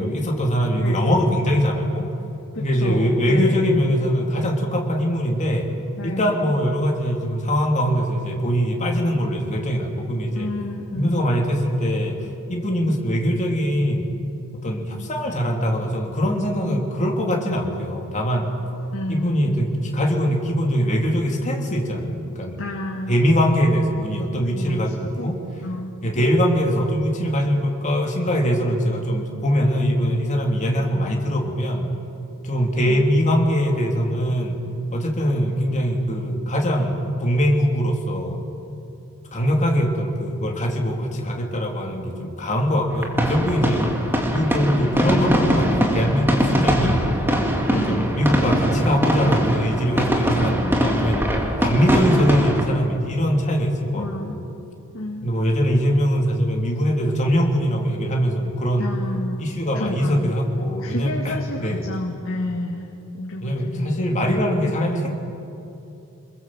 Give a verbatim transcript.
있었던 사람이고 영어도 굉장히 잘하고 이게 이제 그쵸. 외교적인 면에서는 가장 적합한 인물인데 일단 음. 뭐 여러 가지 지금 상황 가운데서 이제 본인이 빠지는 걸로 이제 결정이 났고 그럼 이제 음. 분석가 많이 됐을 때 이분이 무슨 외교적인 어떤 협상을 잘한다거나 저는 그런 생각은 그럴 것 같지는 않고요. 다만 음. 이분이 가지고 있는 기본적인 외교적인 스탠스 있잖아요. 그러니까 음. 대미 관계에 대해서 본인이 어떤 위치를 가지고 있고 음. 대일 관계에 대해서 어떤 위치를 가지고 것인가에 대해서는 제가 좀 보면은 이분 이 사람이 이야기하는 거 많이 들어보면 좀 대미 관계에 대해서는 어쨌든 굉장히 그 가장 동맹국으로서 강력하게 어떤 그걸 가지고 같이 가겠다라고 하는 게 좀 강한 것 같고요. 결국 이제 미국도 그런 것도 대한민국 수장이 미국과 같이 가보자는 의지를 가지고 있는 사람이면 강미적인 성향이 있는 사람인지 이런 차이가 있을 것 같고 근데 뭐 예전에 이재명은 사실은 미군에 대해서 점령군이라고 얘기를 하면서 그런 아, 이슈가 많이 있었기도 하고 왜냐면 네. 네. 왜냐면 사실 말이라는 게 사람이 생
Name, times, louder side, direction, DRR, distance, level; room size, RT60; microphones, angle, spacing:
voice 1, 0.0-2.1 2.6-5.7 6.0-10.5 10.9-12.2 12.5-14.1 14.5-18.5 19.1-22.6 23.1-25.4 26.0-31.9 32.4-34.6 34.9-38.4 39.3-43.9 44.3-47.0 47.7-51.3 51.6-54.4 55.2-58.9 59.4-61.9 63.4-65.1, equal, 35° left, 1 dB, 2.9 m, -22 dB
voice 2, 0.8-1.1 2.5-3.7 6.0-6.4 10.3-11.3 18.9-19.5 22.6-23.2 24.5-25.3 25.6-26.3 32.8-33.0 47.7-48.1 54.0-54.4 54.9-55.3 58.8-59.4 59.7-60.3 60.8-62.9 63.1-64.4, left 1 dB, 60° left, 0 dB, 2.0 m, -31 dB
sound 1, 42.9-52.7, equal, 10° right, 2.3 m, -22 dB
27.0 x 21.5 x 7.5 m, 2.8 s
head